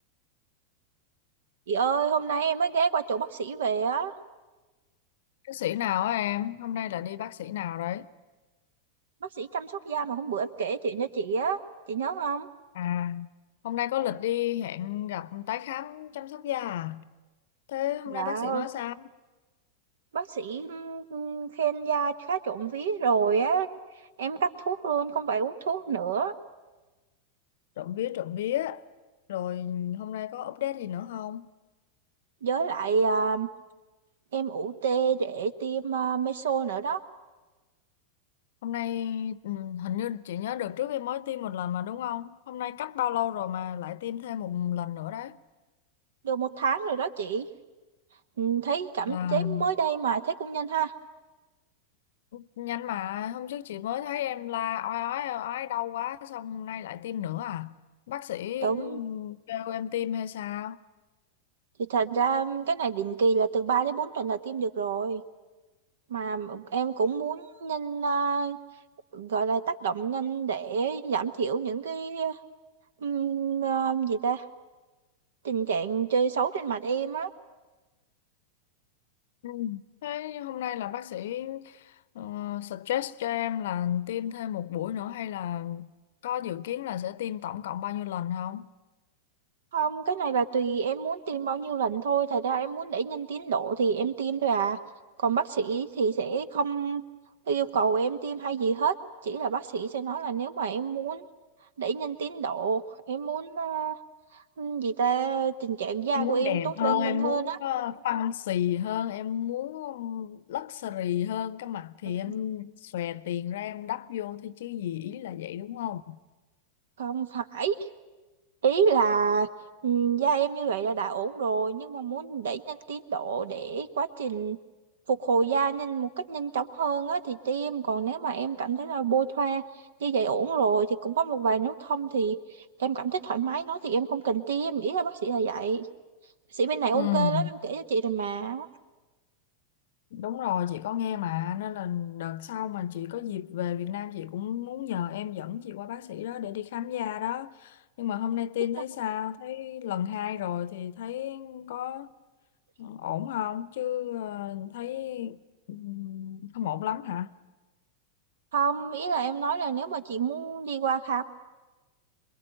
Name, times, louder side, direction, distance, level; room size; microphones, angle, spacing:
voice 1, 1.7-4.1 9.2-11.6 11.9-12.5 18.1-18.7 20.1-23.7 24.2-26.3 32.4-33.5 34.3-37.0 46.2-47.5 48.4-50.9 58.6-59.0 61.8-65.2 66.1-68.6 69.1-72.4 73.0-74.4 75.4-77.3 89.7-94.8 95.2-97.0 97.5-99.0 99.2-101.2 101.8-102.8 103.1-104.0 104.3-107.6 112.2-112.3 117.0-117.8 118.6-119.5 119.8-124.6 125.1-129.6 130.0-132.4 132.8-135.9 136.5-138.7 158.5-161.2, right 6 dB, 60° right, 1.2 m, -28 dB
voice 2, 5.5-8.1 12.7-13.3 13.6-17.0 17.7-19.0 27.8-28.8 29.3-31.5 38.6-45.4 49.1-49.7 52.3-57.7 58.1-60.8 79.4-85.9 86.2-88.7 106.1-116.2 136.9-137.5 140.1-152.1 152.8-155.4 155.7-157.3, left 11 dB, 55° left, 0.8 m, -32 dB
26.5 x 21.5 x 9.0 m
figure-of-eight pair, 90°, 0 cm